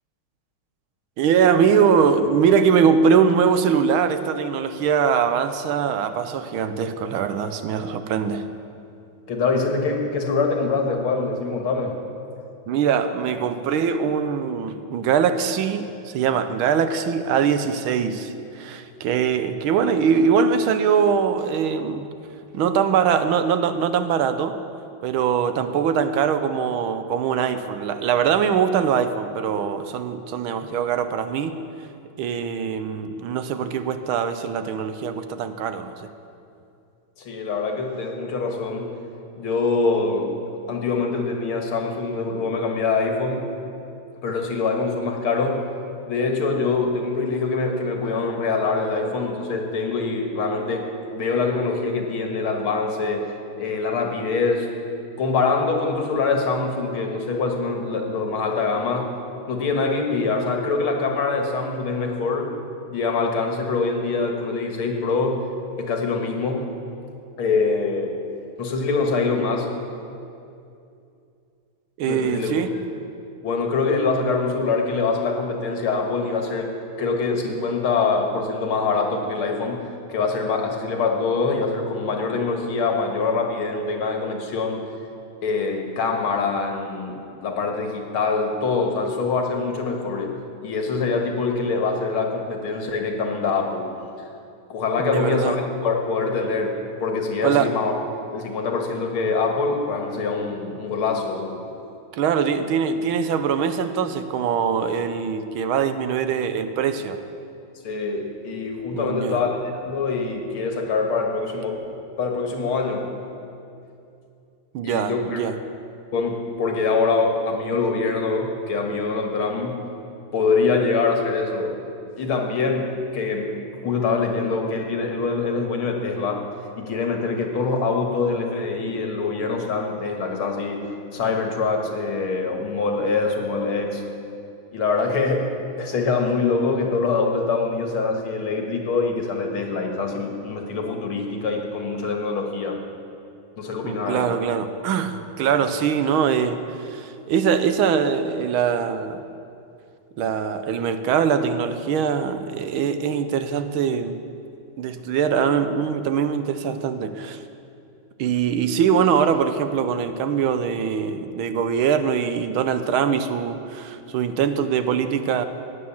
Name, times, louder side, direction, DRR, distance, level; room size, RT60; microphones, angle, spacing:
voice 1, 1.2-8.4 12.7-22.0 22.5-24.5 25.0-31.6 32.2-36.1 72.0-72.7 95.0-95.5 97.4-97.8 102.1-107.2 108.9-109.4 114.7-115.6 143.8-149.2 150.2-154.2 154.8-157.4 158.2-165.4, right 7 dB, 85° right, 10 dB, 1.6 m, -22 dB
voice 2, 9.3-12.0 19.5-19.6 37.2-38.9 39.4-40.3 40.7-43.5 44.2-45.6 46.1-53.3 53.6-54.7 55.2-59.1 59.5-62.5 62.9-65.4 65.8-66.7 67.4-68.1 68.6-69.7 72.1-72.7 73.4-79.8 80.1-84.8 85.4-90.3 90.6-93.9 94.7-97.9 98.3-101.6 107.8-111.8 112.2-113.1 114.8-115.4 116.1-119.8 120.3-121.7 122.2-126.5 126.8-134.0 134.7-142.8 143.6-144.4, left 4 dB, 90° left, 3 dB, 2.5 m, -24 dB
16.5 x 9.6 x 7.2 m, 2.6 s
omnidirectional pair, 2.2 m